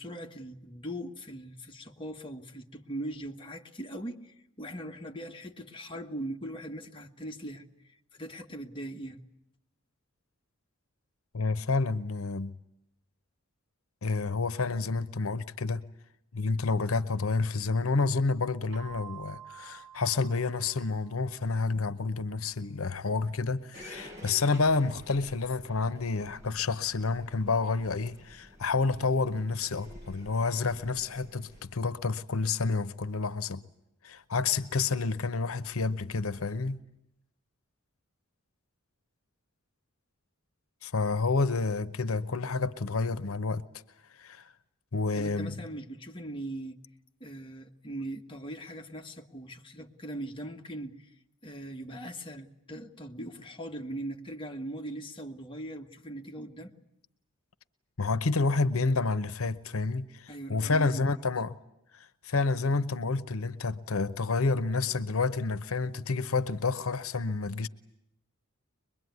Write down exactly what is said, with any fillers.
سرعة الضوء في ال- في الثقافة وفي التكنولوجيا وفي حاجات كتير قوي، واحنا رحنا بيها لحتة الحرب وان كل واحد ماسك على التاني سلاح. فده حتة بتضايق يعني. آه، فعلا. آه، آه، هو فعلا زي ما انت ما قلت كده، اللي انت لو رجعت هتغير في الزمان. وانا اظن برضه ان انا لو آه، حصل بيا نفس الموضوع فانا هرجع برضه لنفس الحوار كده. بس انا بقى مختلف، اللي انا كان عندي حاجه في شخصي اللي انا ممكن بقى اغير ايه، احاول اطور من نفسي اكتر، اللي هو ازرع في نفسي حته التطوير اكتر في كل ثانيه وفي كل لحظه، عكس الكسل اللي كان الواحد فيه قبل كده، فاهمني؟ فهو ده كده، كل حاجه بتتغير مع الوقت. طب انت مثلا مش بتشوف ان آه، ان تغيير حاجة في نفسك وشخصيتك وكده، مش ده ممكن آه، يبقى اسهل ت- تطبيقه في الحاضر من انك ترجع للماضي لسه وتغير وتشوف النتيجة قدام؟ ما هو اكيد الواحد بيندم على اللي فات، فاهمني؟ ايوه انا وفعلا فاهم زي ما انت قصدك. ما فعلا زي ما انت ما قلت، اللي انت ت- تغير من نفسك دلوقتي، انك فاهم انت تيجي في وقت متأخر احسن من ما تجيش.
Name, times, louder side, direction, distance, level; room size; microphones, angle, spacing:
voice 1, 0.0-7.6 8.1-9.2 45.1-46.8 47.2-51.1 51.4-56.8 60.3-61.3, right 1 dB, 25° left, 1.6 m, -40 dB
voice 2, 11.3-12.6 14.0-15.8 16.3-33.6 34.0-36.8 40.8-43.6 44.1-44.5 44.9-45.6 58.0-61.5 61.9-67.7, left 3 dB, 85° left, 0.9 m, -29 dB
Keyboard (musical), 18.7-21.4, right 8 dB, 75° right, 2.7 m, -49 dB
sound 1, 23.7-31.7, equal, 35° right, 7.9 m, -51 dB
23.5 x 22.0 x 9.5 m
head